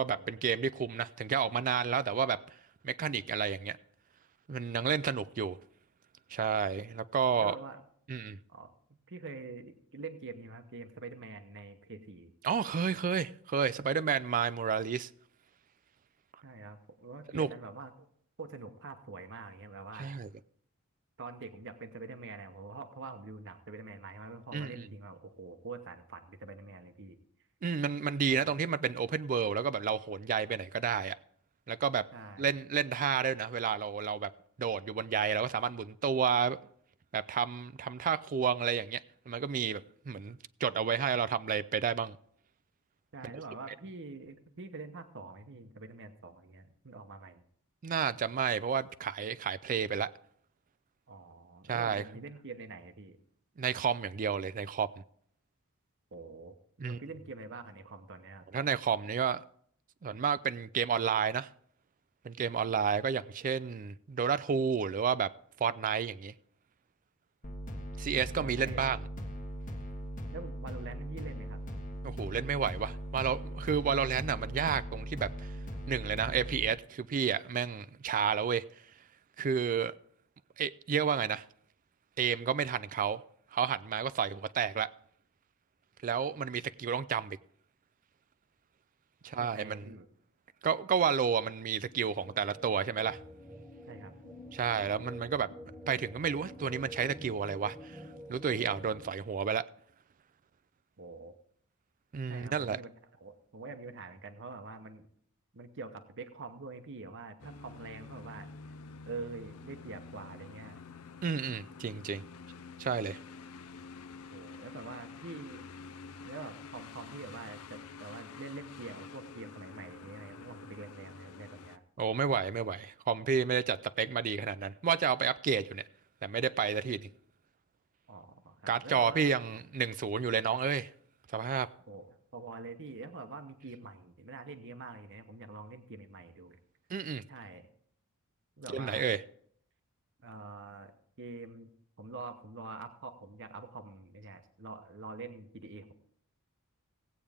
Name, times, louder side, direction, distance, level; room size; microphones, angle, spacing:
voice 1, 0.0-2.4 2.8-3.8 4.5-5.6 6.3-7.5 8.1-8.4 12.4-15.1 17.3-17.5 20.0-20.3 24.5-24.9 27.6-31.2 31.7-32.0 32.4-34.3 34.6-36.6 37.1-39.0 39.3-39.8 40.1-42.2 47.8-50.1 51.7-52.0 53.6-54.9 56.8-57.0 58.5-59.4 60.0-61.5 62.2-65.3 65.6-66.3 68.0-69.0 72.0-75.5 75.9-78.6 79.4-79.9 80.6-81.4 82.2-83.2 83.5-84.9 86.0-87.4 89.2-89.9 90.6-93.2 94.5-95.5 95.9-98.0 98.3-99.6 102.1-102.8 111.2-112.2 112.8-113.2 122.0-125.8 126.2-127.0 128.7-130.9 131.3-131.7 136.9-137.2 138.7-139.2, right 7 dB, 35° right, 0.4 m, -31 dB
voice 2, 7.3-7.8 8.5-12.3 16.4-18.1 18.4-20.1 21.2-27.2 28.3-28.6 32.1-32.5 43.1-47.4 51.1-53.2 56.1-58.5 68.1-68.8 70.3-71.6 89.4-90.1 93.9-94.1 101.0-101.3 102.3-102.9 103.2-105.1 105.5-108.5 109.1-110.8 114.3-115.7 116.2-121.8 128.1-129.2 131.9-136.6 137.3-137.7 138.6-139.1 140.2-141.7 142.0-145.9, right 3 dB, 55° right, 0.9 m, -45 dB
sound 1, 67.4-76.7, equal, 40° left, 1.2 m, -40 dB
sound 2, 91.8-99.1, equal, 5° right, 1.3 m, -48 dB
sound 3, 107.4-121.8, left 4 dB, 75° left, 0.5 m, -48 dB
16.5 x 8.6 x 3.5 m
head